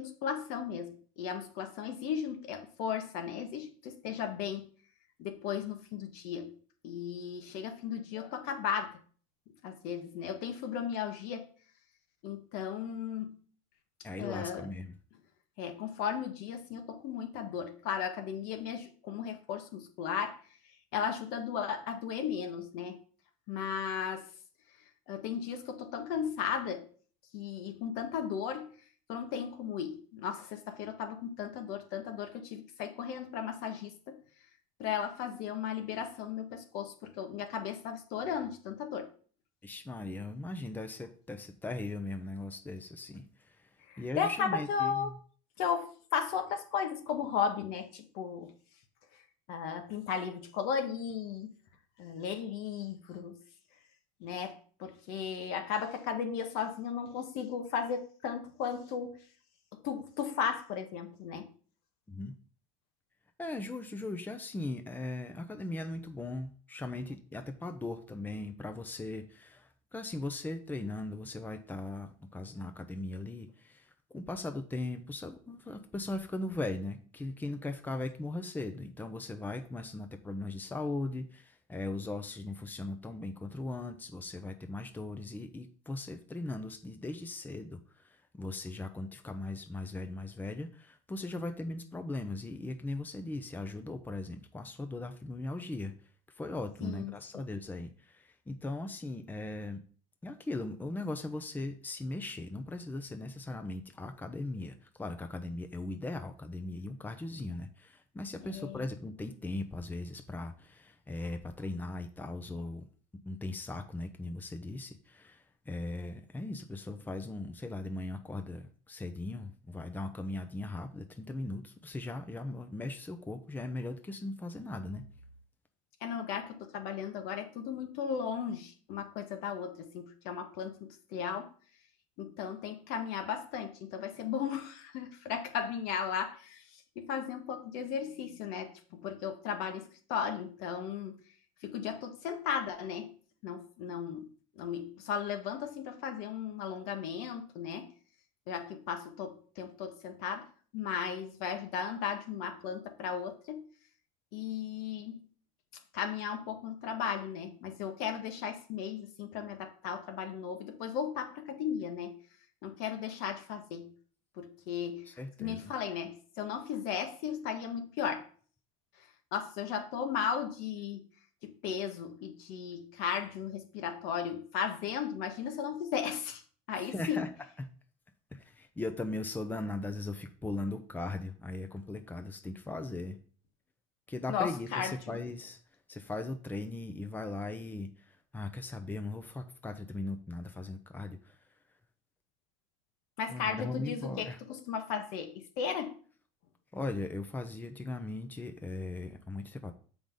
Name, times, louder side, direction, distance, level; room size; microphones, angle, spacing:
voice 1, 0.0-4.6 5.2-6.5 6.8-9.0 9.6-11.5 12.2-13.3 14.2-14.7 15.6-20.4 20.9-23.0 23.5-24.3 25.1-26.9 27.3-28.7 29.1-34.2 34.8-39.1 43.9-45.1 45.6-48.5 49.5-51.5 52.0-53.4 54.2-59.2 59.8-61.5 96.8-97.1 108.4-108.8 126.0-131.5 132.2-136.6 136.9-141.1 141.6-143.1 143.4-144.3 144.6-147.9 148.5-150.5 150.7-153.7 154.3-155.2 155.9-162.2 162.6-163.9 164.4-165.1 165.4-168.3 169.3-171.0 171.4-176.4 176.7-177.3 184.3-185.2 193.2-195.9, left 8 dB, 65° left, 1.4 m, -36 dB
voice 2, 14.0-14.9 39.6-43.7 44.0-45.2 62.1-62.3 63.4-95.9 96.4-99.8 100.2-112.8 113.2-125.0 165.1-165.7 176.7-177.3 178.3-183.2 184.1-185.6 185.9-191.4 193.3-194.4 196.7-199.7, left 2 dB, 10° left, 0.7 m, -39 dB
6.9 x 5.1 x 3.9 m
supercardioid pair, 110°, 17 cm